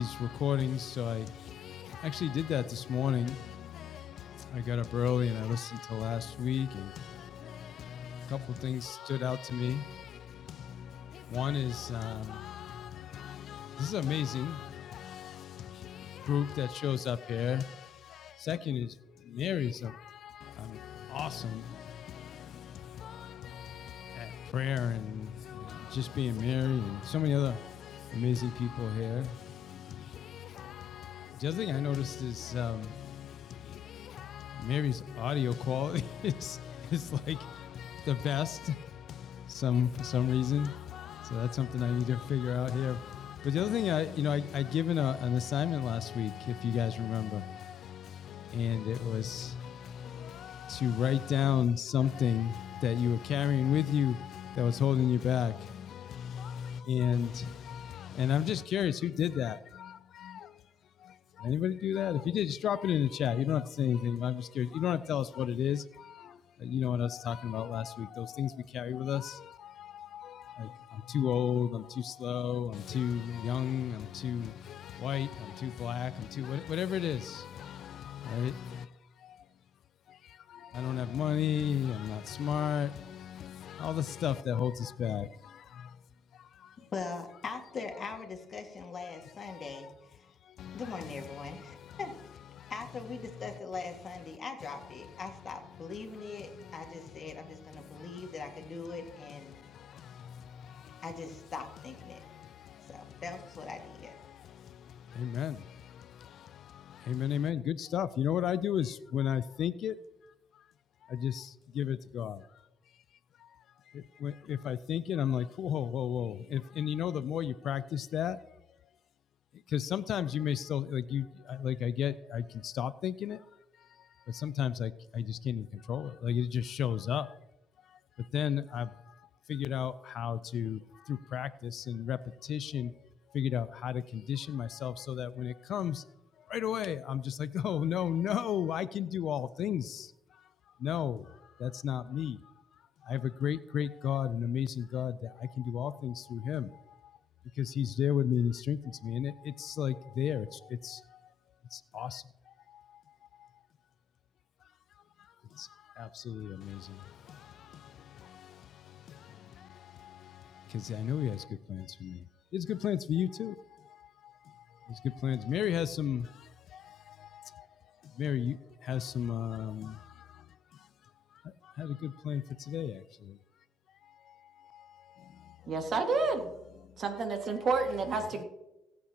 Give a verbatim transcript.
these recordings, so I actually did that this morning. I got up early and I listened to last week, and a couple things stood out to me. One is um, this is an amazing group that shows up here. Second is Mary's a, um, awesome at prayer and just being Mary, and so many other amazing people here. The other thing I noticed is um, Mary's audio quality is is like the best some for some reason. So that's something I need to figure out here. But the other thing, I you know, I I given a, an assignment last week, if you guys remember, and it was to write down something that you were carrying with you that was holding you back. And and I'm just curious, who did that? Anybody do that? If you did, just drop it in the chat. You don't have to say anything. I'm just curious. You don't have to tell us what it is. But you know what I was talking about last week. Those things we carry with us. Like, I'm too old. I'm too slow. I'm too young. I'm too white. I'm too black. I'm too... Whatever it is. Right? I don't have money. I'm not smart. All the stuff that holds us back. Well, after our discussion last Sunday... Good morning, everyone. After we discussed it last Sunday, I dropped it. I stopped believing it. I just said I'm just going to believe that I could do it, and I just stopped thinking it. So that's what I did. Amen. Amen, amen. Good stuff. You know what I do is when I think it, I just give it to God. If, if I think it, I'm like, whoa, whoa, whoa. If, and you know, the more you practice that, because sometimes you may still, like you, like I get, I can stop thinking it, but sometimes I, I just can't even control it. Like it just shows up. But then I've figured out how to, through practice and repetition, figured out how to condition myself so that when it comes right away, I'm just like, oh, no, no, I can do all things. No, that's not me. I have a great, great God, an amazing God that I can do all things through him. Because he's there with me and he strengthens me, and it, it's like there. It's it's it's awesome. It's absolutely amazing. Because I know he has good plans for me. He has good plans for you too. He has good plans. Mary has some. Mary has some. Um, had a good plan for today, actually. Yes, I did. Something that's important that has to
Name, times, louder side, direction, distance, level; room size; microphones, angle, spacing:
voice 1, 0.0-4.0 4.5-10.1 11.3-15.5 15.8-17.8 18.4-18.9 19.3-19.9 20.2-22.3 23.0-29.3 30.3-33.2 33.7-38.8 39.5-47.7 48.3-49.8 50.0-60.5 61.4-65.8 66.6-70.7 71.1-78.8 80.7-85.3 90.6-91.1 105.2-105.6 107.1-109.9 111.1-111.5 111.8-112.4 114.2-118.4 119.7-123.4 124.4-127.3 128.3-128.9 129.5-130.8 131.1-132.2 132.5-132.9 133.3-136.0 136.5-140.1 140.8-141.2 141.6-142.4 143.1-145.1 145.6-146.7 147.6-148.8 149.0-149.3 149.6-150.5 150.8-151.0 151.9-152.2 155.6-155.7 156.0-156.8 160.7-161.4 161.7-162.2 162.5-163.5 165.2-166.2 168.2-168.6 168.9-169.9 171.8-172.4 172.7-173.0, left 9 dB, 70° left, 0.4 m, -32 dB
voice 2, 86.9-90.3 90.7-92.1 92.7-99.6 101.0-102.2 102.9-104.1, left 4 dB, 50° left, 1.9 m, -41 dB
voice 3, 175.7-176.5 177.0-178.4, right 3 dB, 55° right, 1.8 m, -30 dB
20.5 x 8.5 x 2.9 m
cardioid pair, 90°, 0 cm